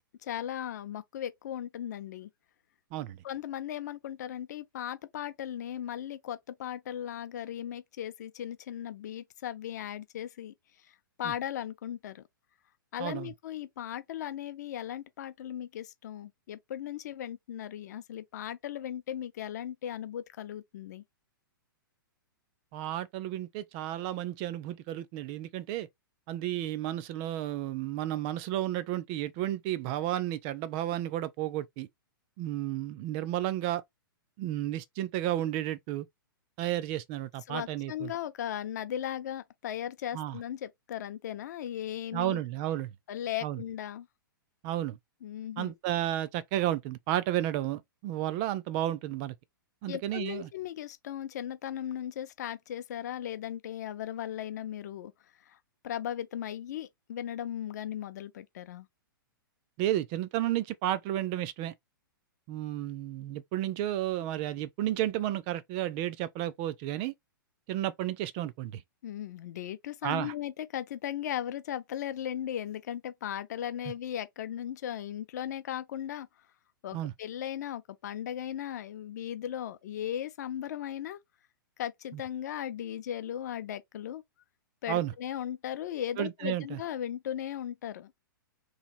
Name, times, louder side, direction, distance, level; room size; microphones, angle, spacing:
voice 1, 0.2-2.3 3.2-10.5 11.2-12.2 12.9-21.0 37.5-42.4 43.1-44.1 45.2-45.7 49.9-55.1 55.5-55.6 55.8-58.9 69.0-76.3 76.8-81.2 81.8-84.2 84.8-88.1, left 10 dB, 50° left, 0.6 m, -37 dB
voice 2, 22.7-25.9 26.3-31.9 32.4-33.8 34.4-36.1 36.6-38.1 40.1-40.4 42.1-42.9 43.4-43.6 44.6-45.0 45.6-49.3 49.8-50.5 59.8-61.7 62.5-67.1 67.7-68.8 70.0-70.3 76.9-77.1 82.1-82.2 84.9-85.1 86.2-86.8, right 13 dB, 30° right, 0.4 m, -32 dB
3.2 x 2.4 x 4.2 m
figure-of-eight pair, 110°, 12 cm